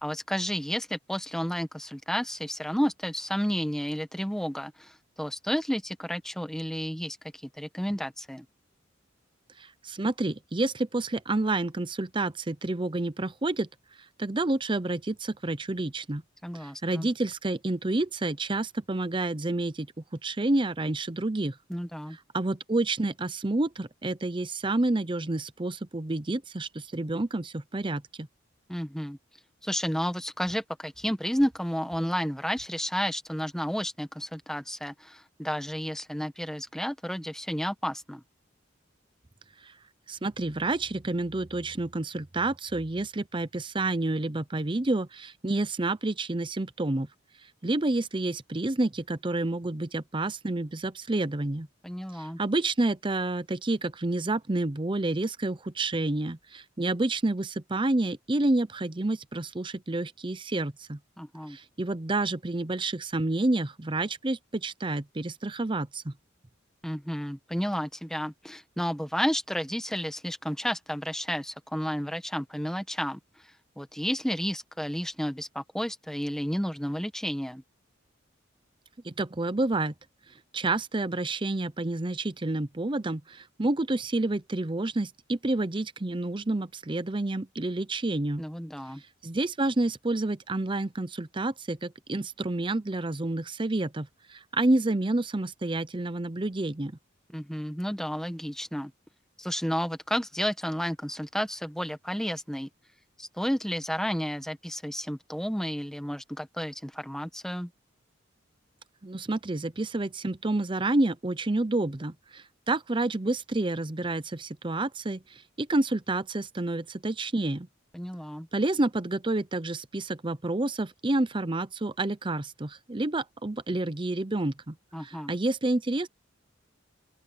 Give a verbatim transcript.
А вот скажи, если после онлайн-консультации все равно остаются сомнения или тревога, то стоит ли идти к врачу или есть какие-то рекомендации? Смотри, если после онлайн-консультации тревога не проходит, тогда лучше обратиться к врачу лично. Согласна. Родительская интуиция часто помогает заметить ухудшение раньше других. Ну да. А вот очный осмотр– это есть самый надежный способ убедиться, что с ребенком все в порядке. Мгм. Слушай, ну а вот скажи, по каким признакам о- онлайн-врач решает, что нужна очная консультация, даже если на первый взгляд вроде все не опасно? Смотри, врач рекомендует точную консультацию, если по описанию либо по видео не ясна причина симптомов, либо если есть признаки, которые могут быть опасными без обследования. Поняла. Обычно это такие, как внезапные боли, резкое ухудшение, необычное высыпание или необходимость прослушать легкие и сердце. Ага. И вот даже при небольших сомнениях врач предпочитает перестраховаться. Мгм. Поняла тебя. Но а бывает, что родители слишком часто обращаются к онлайн-врачам по мелочам. Вот есть ли риск э, лишнего беспокойства или ненужного лечения? И такое бывает. Частые обращения по незначительным поводам могут усиливать тревожность и приводить к ненужным обследованиям или лечению. Ну вот да. Здесь важно использовать онлайн-консультации как инструмент для разумных советов, а не замену самостоятельного наблюдения. Мгм. Ну да, логично. Слушай, ну а вот как сделать онлайн-консультацию более полезной? Стоит ли заранее записывать симптомы или, может, готовить информацию? Ну смотри, записывать симптомы заранее очень удобно. Так врач быстрее разбирается в ситуации и консультация становится точнее. Поняла. Полезно подготовить также список вопросов и информацию о лекарствах, либо об аллергии ребенка. Ага. А если интересно,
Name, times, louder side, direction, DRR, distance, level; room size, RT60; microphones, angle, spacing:
voice 1, 0.0-7.2 7.4-8.5 16.4-17.1 21.7-22.2 28.7-29.2 29.6-38.2 51.8-52.4 61.2-61.6 66.8-73.2 73.8-77.6 88.4-89.0 97.3-98.9 99.4-102.7 103.2-107.7 117.9-118.5 124.9-125.4, equal, 5° left, 1.5 m, -31 dB
voice 2, 9.6-13.7 14.2-16.2 16.6-19.9 20.2-21.6 22.3-28.3 39.6-39.7 40.1-47.1 47.6-51.7 52.1-61.0 61.5-66.1 79.0-79.9 80.5-88.4 89.2-96.9 109.0-117.7 118.5-126.1, right 2 dB, 25° right, 0.7 m, -29 dB
open air
head